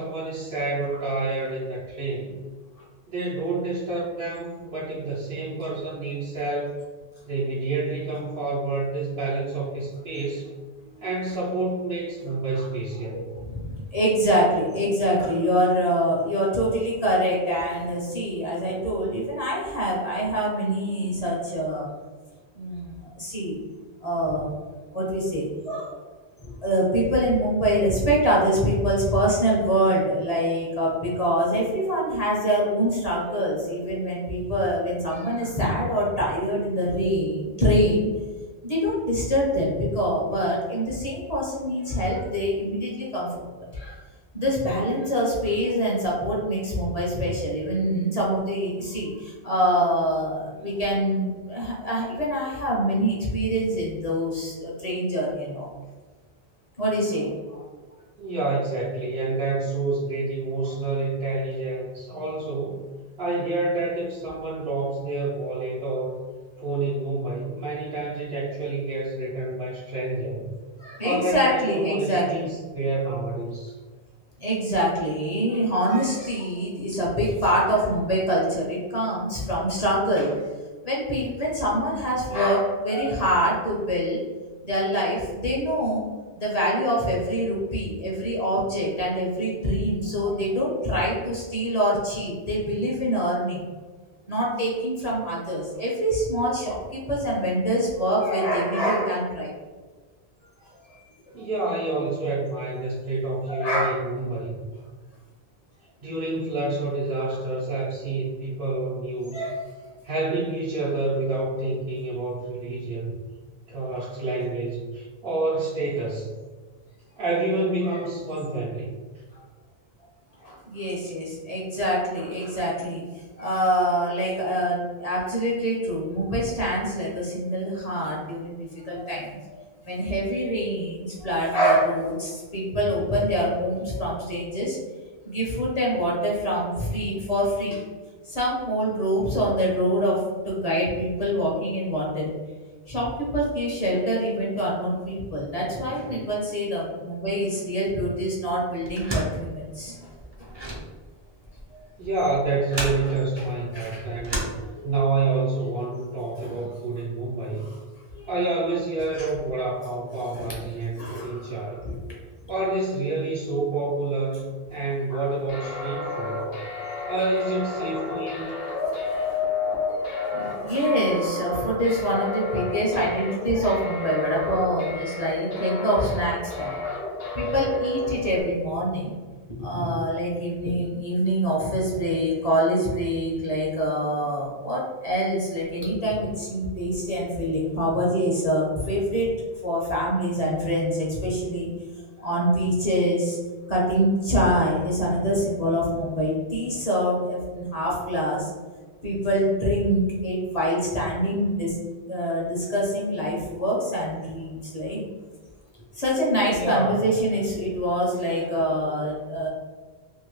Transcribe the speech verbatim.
someone is sad or tired in the train, they don't disturb them. But if the same person needs help, they immediately come forward. This balance of space and support makes Mumbai special. Exactly, exactly. You're uh, you're totally correct. And uh, see, as I told, even I have I have many such. Uh, mm, see, uh, what we say. Uh, people in Mumbai respect others people's personal world, like uh, because everyone has their own struggles. Even when people, when someone is sad or tired in the rain, train, they don't disturb them because. But if the same person needs help, they immediately come forward. This balance of space and support makes Mumbai special. Even some of the see, uh, we can uh, even I have many experience in those uh, train journey. You know, what do you say? Yeah, exactly. And that shows great emotional intelligence. Also, I hear that if someone drops their wallet or phone in Mumbai, many times it actually gets returned by stranger. Or that kind of Exactly, honesty exactly. is rare nowadays. Exactly. Honesty is a big part of Mumbai culture. It comes from struggle. When pe- when someone has worked very hard to build their life, they know the value of every rupee, every object, and every dream. So they don't try to steal or cheat. They believe in earning, not taking from others. Every small shopkeepers and vendors work with dignity and pride. Yeah, I also admire the spirit of unity in Mumbai. During floods or disasters, I've seen people on news helping each other without thinking about religion, caste, language, or status. Everyone becomes one family. Yes, yes, exactly, exactly. Uh, like, uh, absolutely true. Mumbai stands like a single heart during difficult times. When heavy rains flood the roads, people open their homes from stages, give food and water from free for free. Some hold ropes on the road of to guide people walking in water. Shopkeepers give shelter even to unknown people. That's why people say the Mumbai's real beauty is not building but humans. Yeah, that's really touched my heart. And now I also want to talk about food in Mumbai. I always hear about vada pav, pav bhaji, and pudding chaat. Are this really so popular? And what about street food? Uh, is it safe to eat? Yes, uh, food is one of the biggest identities of Mumbai. Vada pav is like king of snack stall. People eat it every morning, uh, like evening, evening office break, college break. Like uh, what else? Like anytime it's seems tasty and filling. Pav bhaji is a favorite for families and friends, especially on beaches. Cutting chai is another symbol of Mumbai. Tea served in half glass. People drink it while standing, dis- uh, discussing life, works, and dreams. Like such a nice Yeah, conversation. Is it was like uh, uh,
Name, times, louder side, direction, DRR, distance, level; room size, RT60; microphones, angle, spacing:
voice 1, 0.0-2.4 3.1-6.7 7.3-10.5 11.0-13.3 58.2-62.8 63.2-66.2 66.6-70.5 71.0-73.7 101.3-104.6 106.0-109.5 110.0-113.2 113.7-116.3 117.2-118.9 152.0-157.7 158.3-161.8 162.5-166.6 167.0-168.5 206.5-207.1, right 3 dB, 65° right, -9 dB, 0.9 m, -28 dB
voice 2, 13.1-21.9 22.5-23.6 24.0-24.5 24.9-26.0 26.4-38.1 38.6-44.0 44.3-55.7 56.8-57.6 70.8-72.5 74.4-80.4 80.8-84.2 84.6-86.0 86.4-93.7 94.3-99.5 100.9-101.4 103.5-104.0 109.3-109.6 114.0-114.1 120.4-123.0 123.4-134.8 135.2-137.8 138.2-142.3 142.9-150.1 150.4-150.5 151.7-151.8 153.0-154.0 154.8-154.9 156.4-156.6 158.1-158.3 159.2-159.3 160.3-160.5 161.0-161.5 161.8-162.0 165.1-165.2 168.8-168.9 170.0-176.7 177.3-179.2 179.6-189.3 189.6-191.7 192.2-193.4 193.7-198.5 199.0-201.7 202.1-205.0 206.0-209.5, equal, 40° left, -4 dB, 0.8 m, -25 dB
sound 1, 148.8-155.2, right 1 dB, 30° right, 0.6 m, -33 dB
sound 2, 165.5-178.4, left 3 dB, 70° left, 0.9 m, -31 dB
2.7 x 2.7 x 3.0 m, 1.4 s
omnidirectional pair, 1.1 m